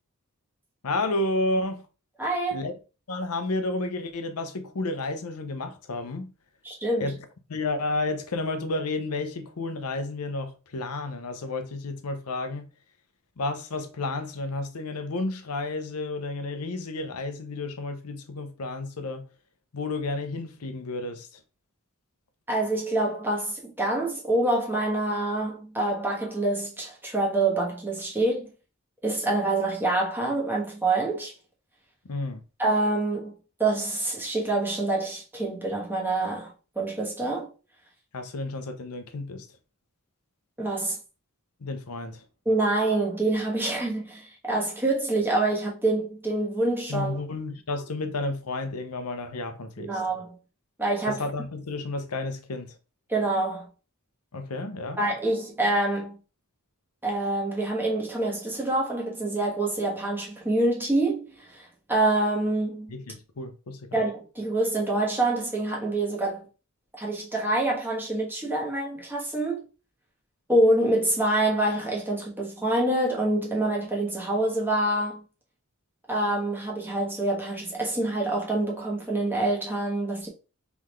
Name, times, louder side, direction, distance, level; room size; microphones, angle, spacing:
voice 1, 0.8-1.9 2.5-2.7 3.1-6.3 7.0-7.2 7.5-12.7 13.4-19.3 19.7-21.4 32.0-32.4 38.1-39.5 41.6-42.2 46.9-49.9 51.1-52.7 54.3-55.0 62.9-63.9, left 2 dB, 85° left, 0.7 m, -31 dB
voice 2, 2.2-2.6 6.6-7.1 22.5-28.5 29.0-31.3 32.6-33.3 33.6-37.5 40.6-41.0 42.4-47.2 49.8-50.4 50.8-51.2 53.1-53.7 55.0-56.1 57.0-62.9 63.9-66.4 67.0-69.6 70.5-75.2 76.1-80.3, right 2 dB, 10° right, 1.2 m, -26 dB
3.8 x 3.5 x 3.1 m
head